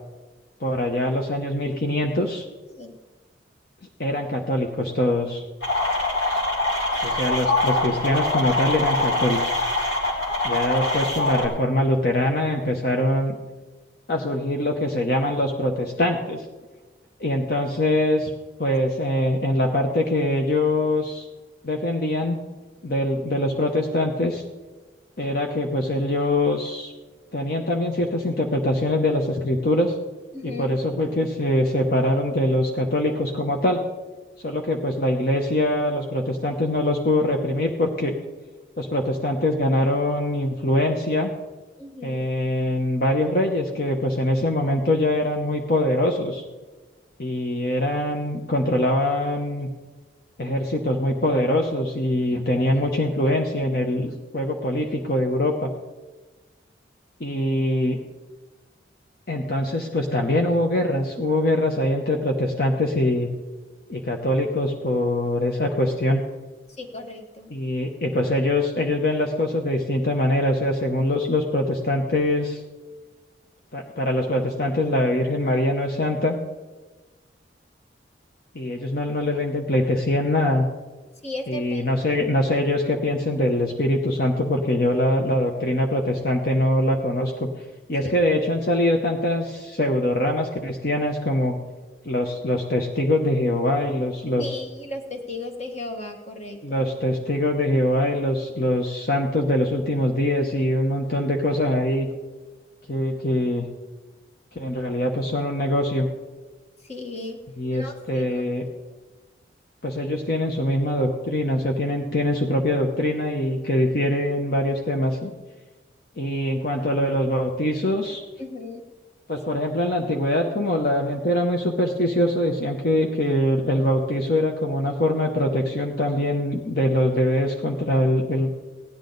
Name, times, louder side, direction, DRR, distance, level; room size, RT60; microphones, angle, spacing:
voice 1, 0.6-2.5 4.0-5.4 7.0-9.4 10.4-13.4 14.1-16.4 17.2-18.3 18.6-21.3 21.6-22.4 22.8-24.4 25.2-26.9 27.3-30.0 30.4-33.8 34.4-38.1 38.8-41.3 42.0-46.4 47.2-49.7 50.4-55.7 57.2-58.0 59.3-63.3 63.9-66.2 67.5-72.6 73.7-76.4 78.5-80.7 81.5-87.5 87.9-91.6 92.0-94.6 96.6-102.1 102.9-103.7 104.5-106.1 107.6-108.6 109.8-115.3 116.2-118.2 119.3-128.5, left 1 dB, 55° left, 2 dB, 1.0 m, -23 dB
sound 1, 5.6-11.5, left 2 dB, 85° left, 3.2 m, -24 dB
voice 2, 30.3-30.8 41.8-42.2 66.8-67.5 81.2-81.8 88.0-88.1 94.4-96.8 106.8-107.4 107.7-108.3 118.4-118.8, left 2 dB, 35° left, 4 dB, 1.4 m, -35 dB
17.0 x 10.5 x 4.0 m, 1.2 s
head